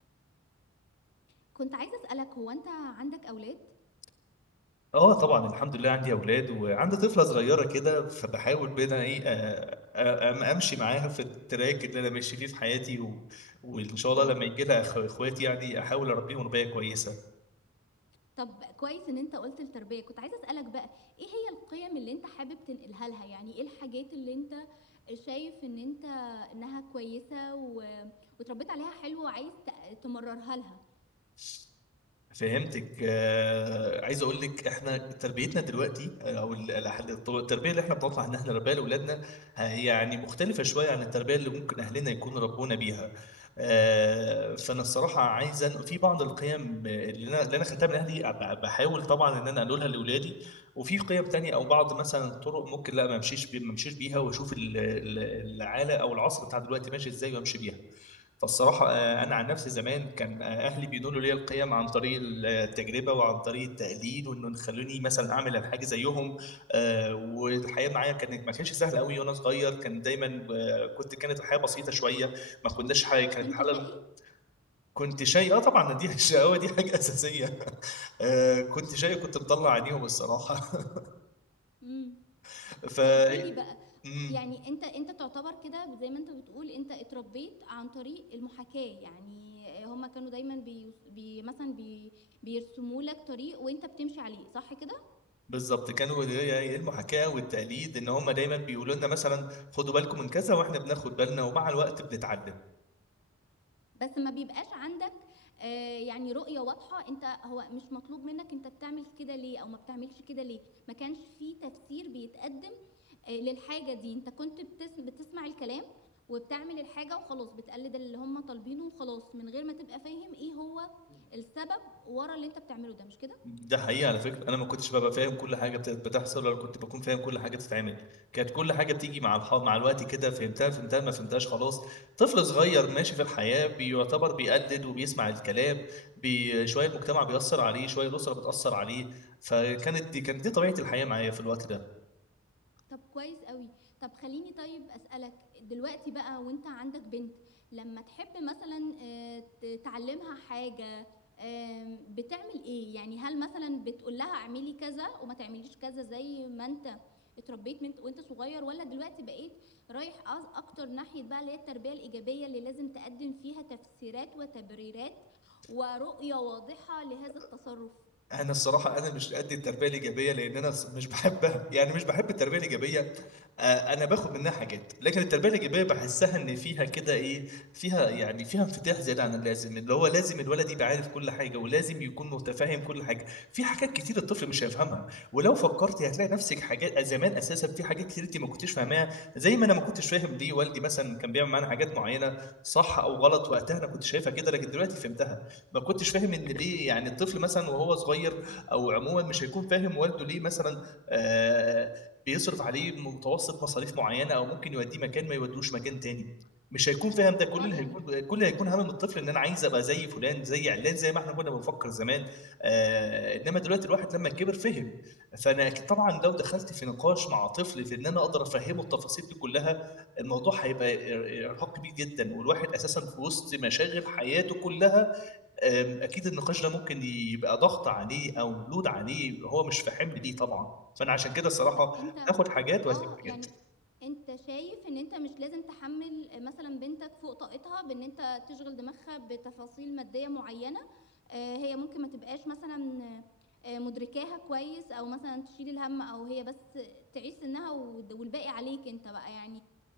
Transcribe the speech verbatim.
كنت عايزة أسألك هو أنت عندك أولاد؟ اه طبعا الحمد لله عندي اولاد وعندي طفله صغيره كده، فبحاول بينا ايه آه، آه، آه، امشي معاها في التراك اللي انا ماشي فيه في حياتي و... وان شاء الله لما يجي لها أخ- اخواتي يعني احاول اربيهم تربيه كويسه. طب كويس إن أنت قُلت التربية، كنت عايزة أسألك بقى إيه هي القيم اللي أنت حابب تنقلها لها؟ يعني إيه الحاجات اللي أنت شايف إن أنت إنها كويسة و واتربيت عليها حلو وعايز ت تمرّرها لها؟ فهمتك. آه، عايز اقول لك احنا تربيتنا دلوقتي آه، او ال- ال- التربيه اللي احنا بنطلع ان احنا نربيها لاولادنا آه، يعني مختلفه شويه عن التربيه اللي ممكن اهلنا يكونوا ربونا بيها. آه، فانا الصراحه عايز أن- في بعض القيم اللي انا اللي انا خدتها من اهلي ب- بحاول طبعا ان انا انقلها لاولادي. وفي قيم تانية او بعض مثلا طرق ممكن لا ما امشيش بي- ما امشيش بيها واشوف ال- ال- العاله او العصر بتاع دلوقتي ماشي ازاي وامشي بيها. فالصراحة آه، أنا عن نفسي زمان كان آه، أهلي بينولوا لي القيم عن طريق التجربة وعن طريق التقليد، وإنه يخلوني مثلا أعمل الحاجة زيهم. آه، والحياة معايا كانت ما كانش سهلة قوي وأنا صغير، كان دايما آه، كنت كانت الحياة بسيطة شوية. ما كناش حاجة كانت كنت شقي؟ الحالة. كنت شاي اه طبعا دي الشقاوة دي حاجة أساسية. آه، كنت شاي كنت مطلع عينيهم الصراحة. إمم. ف طب قُل لي بقى، مم. يعني أنت أنت تعتبر كده زي ما أنت بتقول أنت اتربيت عن طريق المحاكاة، يعني هُم كانوا دايمًا بيوص بي مثلًا بي بيرسموا لك طريق وأنت بتمشي عليه، صح كده؟ بالظبط كانوا هي المحاكاه والتقليد، ان هم دايما بيقولوا لنا مثلا خدوا بالكم من كذا واحنا بناخد بالنا، ومع الوقت بنتعلم. بس ما بيبقاش عندك آه، يعني رؤية واضحة، انت هو مش مطلوب منك انت بتعمل كده ليه او ما بتعملش كده ليه، ما كانش في تفسير بيتقدم آه، للحاجة دي، انت كنت بتس- بتسمع الكلام وبتعمل الحاجة وخلاص، بتقلد اللي هم طالبينه وخلاص من غير ما تبقى فاهم ايه هو السبب ورا اللي انت بتعمله ده، مش كده؟ ده حقيقي على فكره، انا ما كنتش ببقى فاهم كل حاجه بت- بتحصل، ولا كنت بكون فاهم كل حاجه بتتعمل. كانت كل حاجه بتيجي مع الح... مع الوقت كده، فهمتها فهمتها ما فهمتهاش خلاص. طفل صغير ماشي في الحياه بيعتبر بيقلد وبيسمع الكلام. بي... شويه المجتمع بيأثر عليه، شويه الاسره بتأثر عليه. فكانت دي كانت دي طبيعه الحياه معايا في الوقت ده. طب كويس قوي. طب خليني طيب أسألك دلوقتي بقى وانت عندك بنت، لما تحب مثلا آه، ت- تعلمها حاجة، آم، بتعمل ايه؟ يعني هل مثلا بتقول لها اعملي كذا وما تعمليش كذا زي ما انت اتربيت من وانت صغير، ولا دلوقتي بقيت رايح أز- اكتر ناحية بقى اللي هي التربية الإيجابية اللي لازم تقدم فيها تفسيرات وتبريرات ورؤية واضحة لهذا التصرف؟ انا الصراحه انا مش قد التربيه الايجابيه، لان انا مش بحبها، يعني مش بحب التربيه الايجابيه. آه، انا باخد منها حاجات، لكن التربيه الايجابيه بحسها ان فيها كده ايه، فيها يعني فيها انفتاح زياده عن اللازم، اللي هو لازم الولد يبقى عارف كل حاجه ولازم يكون متفاهم كل حاجه. في حاجات كتير الطفل مش هيفهمها، ولو فكرت هتلاقي نفسك حاجات زمان اساسا في حاجات كتير انت ما كنتش فاهماها، زي ما انا ما كنتش فاهم ليه والدي مثلا كان بيعمل معانا حاجات معينه صح او غلط. وقتها انا كنت شايفها كده، لكن دلوقتي فهمتها. ما كنتش فاهم ان ليه يعني الطفل مثلا وهو صغير او عموما مش هيكون فاهم والده ليه مثلا آه، بيصرف عليه متوسط مصاريف معينه، او ممكن يوديه مكان ما يودوش مكان تاني. مش هيكون فاهم ده. كل اه اللي يعني هيكون كل اللي هيكون همم الطفل ان انا عايز ابقى زي فلان زي علان زي ما احنا كنا بنفكر زمان. آه انما دلوقتي الواحد لما كبر فهم. فانا اكيد طبعا لو دخلت في نقاش مع طفل في ان انا اقدر افهمه التفاصيل دي كلها، الموضوع هيبقى ارهاق كبير جدا، والواحد اساسا في وسط مشاغل حياته كلها. أم، اكيد النقاش ده ممكن يبقى ضغط عليه او لود عليه، هو مش في حمل دي طبعا. فانا عشان كده طب الصراحه انت هاخد حاجات وهسيب اه حاجات. يعني انت شايف ان انت مش لازم تحمل مثلا بنتك فوق طاقتها بان انت تشغل دماغها بتفاصيل مادية معينة، آه، هي ممكن ما تبقاش مثلا آه، مدركاها كويس او مثلا تشيل الهم او هي بس تعيش سنها ود- والباقي عليك انت بقى يعني.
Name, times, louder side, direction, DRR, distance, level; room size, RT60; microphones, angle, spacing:
voice 1, 1.5-3.6 14.1-14.4 18.4-28.1 28.5-30.8 59.2-59.6 73.4-74.0 79.1-79.2 81.8-82.2 83.0-83.8 84.3-95.0 103.9-110.6 111.0-112.8 113.0-115.9 116.3-120.9 121.3-123.4 142.9-151.0 151.4-157.0 157.5-165.1 165.4-167.9 207.5-208.0 231.9-232.3 232.9-233.5 234.0-240.8 241.3-243.2 243.6-249.6, left 2 dB, 60° left, 11 dB, 1.3 m, -40 dB
voice 2, 4.9-17.2 31.4-31.6 32.3-57.8 58.0-73.8 75.0-80.8 82.5-83.4 84.0-84.3 95.5-101.9 102.2-102.5 123.5-126.6 126.9-128.0 128.3-139.0 139.4-141.8 168.3-173.3 173.6-201.9 202.3-206.2 206.7-214.9 215.3-219.8 220.2-230.7 231.0-231.9 232.3-233.0, left 3 dB, 40° left, 10 dB, 1.8 m, -29 dB
19.5 x 17.5 x 8.9 m, 0.82 s
head